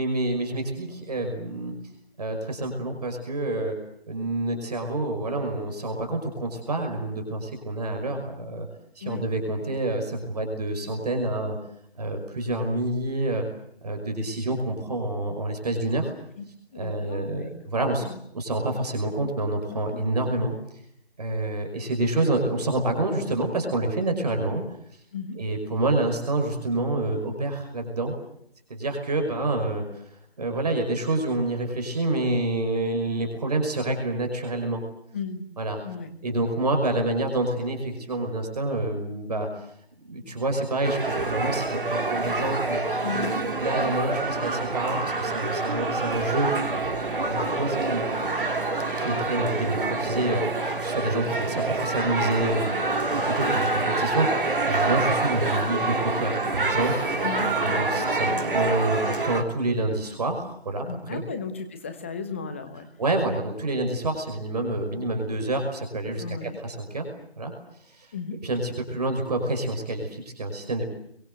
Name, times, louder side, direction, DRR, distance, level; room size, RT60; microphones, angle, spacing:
voice 1, 0.0-1.7 2.2-3.7 4.1-8.7 9.0-11.6 12.0-13.4 13.8-16.1 16.8-18.0 18.3-20.6 21.2-24.6 25.4-28.1 28.7-29.8 30.4-34.8 35.6-35.8 36.2-39.5 40.0-43.3 43.6-46.5 47.2-48.1 49.0-57.0 57.6-60.8 61.1-61.2 63.0-66.4 66.6-67.1 67.4-67.5 68.4-70.8, right 2 dB, 40° right, 4 dB, 5.6 m, -27 dB
voice 2, 16.7-17.5 17.8-18.2 19.9-20.0 25.1-25.4 35.1-35.4 35.8-36.1 43.0-43.5 57.2-58.6 60.9-62.9 66.2-66.6 68.1-68.4, left 5 dB, 10° left, 8 dB, 1.2 m, -35 dB
sound 1, 40.8-59.4, right 3 dB, 55° right, 3.6 m, -26 dB
29.5 x 23.5 x 8.0 m, 0.71 s
figure-of-eight pair, 160°, 31 cm